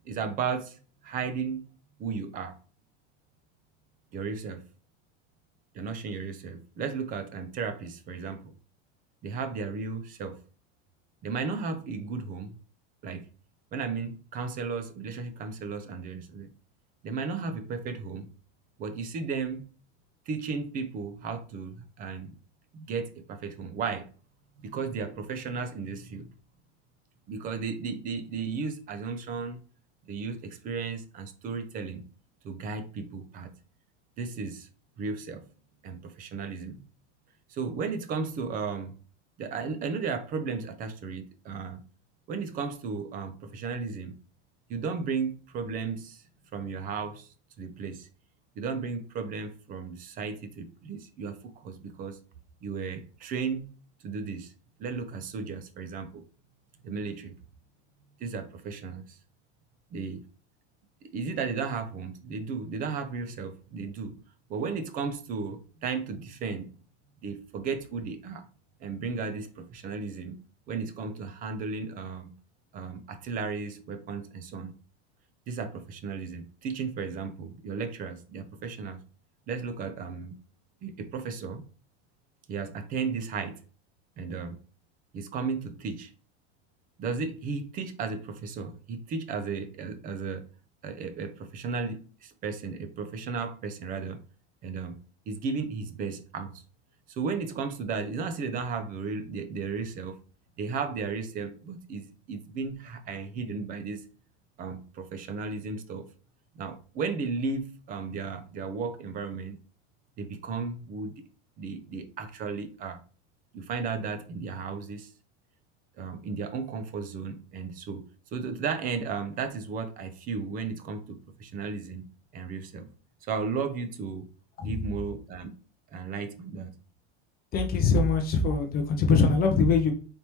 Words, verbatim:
It's about hiding who you are, your real self. You're not showing your real self. Let's look at um, therapists, for example. They have their real self. They might not have a good home. Like when I mean counselors, relationship counselors, and the rest of it, they might not have a perfect home, but you see them teaching people how to um, get a perfect home. Why? Because they are professionals in this field. Because they, they, they, they use assumption, they use experience and storytelling to guide people path. This is real self and professionalism. So when it comes to um, the, I, I know there are problems attached to it. Uh, when it comes to um, professionalism, you don't bring problems from your house to the place. You don't bring problem from the society to the place. You are focused because you were trained to do this. Let's look at soldiers, for example, the military. These are professionals. They is it that they don't have homes? They do. They don't have real self. They do. But when it comes to time to defend, they forget who they are and bring out this professionalism when it comes to handling um, um, artilleries, weapons, and so on. These are professionalism. Teaching, for example, your lecturers, they are professionals. Let's look at um, a, a professor. He has attained this height and um, he's coming to teach. Does it? He teach as a professor. He teach as a as a a, a professional person, a professional person rather, and um, he's giving his best out. So when it comes to that, it's not say they don't have the real their, their real self. They have their real self, but it's it's been hi- uh, hidden by this um, professionalism stuff. Now, when they leave um, their their work environment, they become who they, they, they actually are. You find out that in their houses, um, in their own comfort zone, and so so to, to that end, um, that is what I feel when it comes to professionalism and real self. So I would love you to give more um, uh, light on that. Thank you so much for the contribution. I love the way you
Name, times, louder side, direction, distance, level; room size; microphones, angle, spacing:
voice 1, 0.0-1.7 2.0-2.6 4.1-4.6 5.7-8.5 9.2-10.4 11.2-12.6 13.0-13.3 13.7-16.5 17.0-18.3 18.8-19.7 20.3-22.4 22.7-24.1 24.6-26.3 27.3-29.6 30.0-32.0 32.4-33.5 34.2-34.7 35.0-35.4 35.8-36.8 37.5-38.9 39.4-41.8 42.3-44.1 44.7-46.2 46.5-47.3 47.6-48.1 48.6-52.2 52.6-53.7 54.0-54.5 54.8-56.2 56.8-57.4 58.2-59.2 59.9-60.2 61.0-64.2 64.5-66.7 67.2-68.5 68.8-70.4 70.7-72.3 72.7-74.8 75.5-79.0 79.5-80.3 80.8-81.6 82.5-83.6 84.2-84.6 85.1-86.1 87.0-90.5 90.8-94.2 94.6-95.0 95.3-96.5 97.1-100.2 100.6-104.0 104.6-106.1 106.5-109.6 110.2-111.2 111.6-113.0 113.5-115.1 116.0-118.1 118.3-122.0 122.3-122.9 123.2-124.3 124.6-125.5 125.9-126.7, right 5 dB, 25° right, 0.4 m, -34 dB
voice 2, 127.5-129.9, left 4 dB, 25° left, 0.5 m, -23 dB
4.1 x 3.4 x 3.0 m
supercardioid pair, 160°, 34 cm